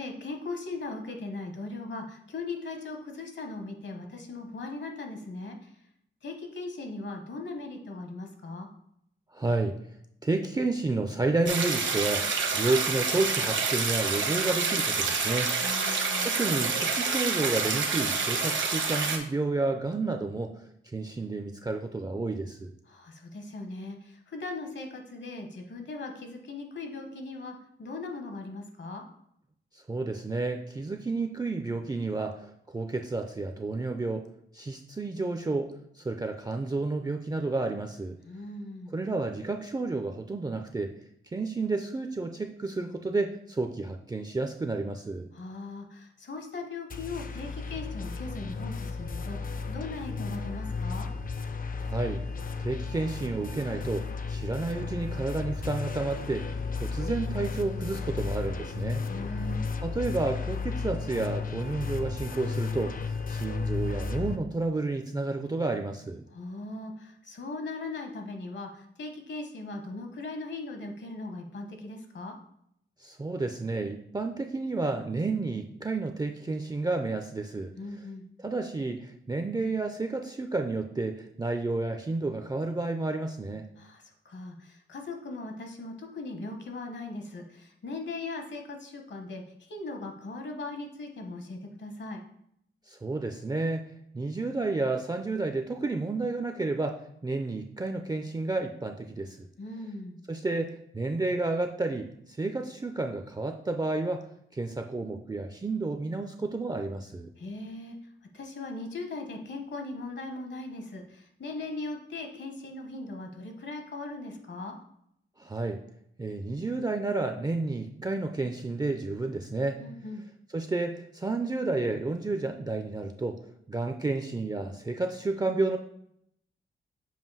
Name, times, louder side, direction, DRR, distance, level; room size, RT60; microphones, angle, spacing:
voice 1, 0.0-5.6 6.2-8.7 15.6-16.3 22.9-27.5 27.8-29.0 38.2-38.9 45.3-51.1 59.1-59.7 66.3-72.4 77.8-78.2 83.8-89.4 89.7-92.2 99.6-100.2 107.4-108.0 108.3-114.8 119.8-120.2, left 3 dB, 60° left, 4 dB, 1.1 m, -39 dB
voice 2, 9.3-9.8 10.2-15.5 16.2-22.7 29.9-34.3 34.5-38.2 38.9-40.9 41.3-45.3 51.8-52.2 52.6-59.0 59.8-66.2 73.0-78.0 78.4-83.7 92.9-93.8 94.1-99.5 100.3-104.3 104.5-107.3 115.4-115.8 116.2-119.8 120.5-123.4 123.7-125.8, right 3 dB, 20° right, 5 dB, 0.4 m, -31 dB
sound 1, 11.5-19.2, right 4 dB, 65° right, 1.1 m, -28 dB
sound 2, 46.9-64.4, left 4 dB, 45° left, 0.5 m, -34 dB
7.4 x 2.6 x 5.5 m, 0.72 s
wide cardioid pair, 115°, 21 cm